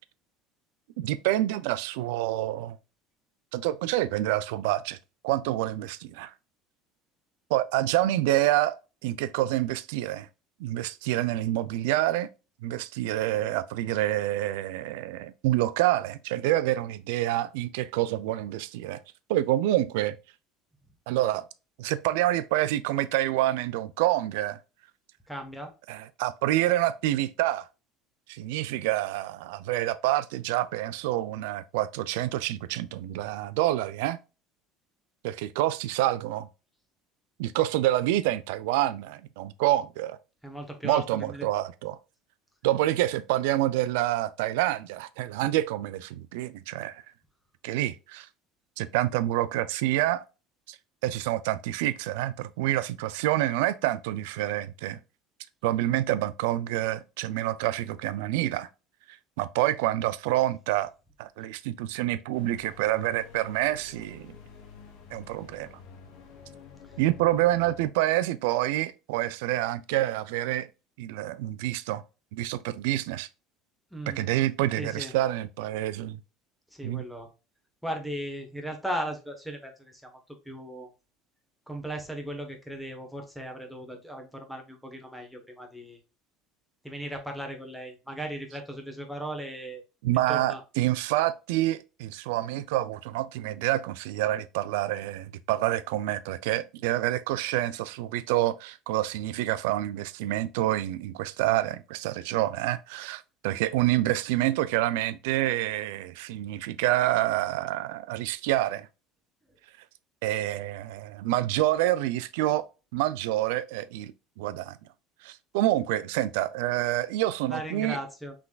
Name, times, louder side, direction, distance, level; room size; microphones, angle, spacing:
voice 1, 1.0-2.8 3.5-5.0 5.2-6.3 7.5-8.8 9.0-10.3 10.6-12.3 12.6-19.0 19.3-20.2 21.1-21.4 21.8-24.6 25.9-27.6 28.3-34.2 35.2-36.5 37.4-40.2 40.8-42.0 42.6-47.0 47.6-48.3 48.8-50.2 50.7-50.8 51.0-55.0 55.6-58.7 59.4-60.9 61.2-64.3 65.1-65.7 67.0-70.7 71.0-72.0 72.3-73.3 74.1-76.2 76.8-77.1 90.0-108.9 110.2-112.7 112.9-114.8 115.2-118.0, right 15 dB, 90° right, 0.3 m, -27 dB
voice 2, 25.3-25.7 40.4-41.5 66.8-66.9 73.9-74.3 74.8-75.1 76.7-77.3 77.8-80.1 80.4-80.9 81.7-86.0 86.8-89.8 90.3-90.6 117.5-118.3, right 1 dB, ahead, 1.0 m, -37 dB
sound 1, 62.3-67.9, left 6 dB, 75° left, 1.1 m, -49 dB
6.0 x 3.4 x 2.3 m
cardioid pair, 140°, 0 cm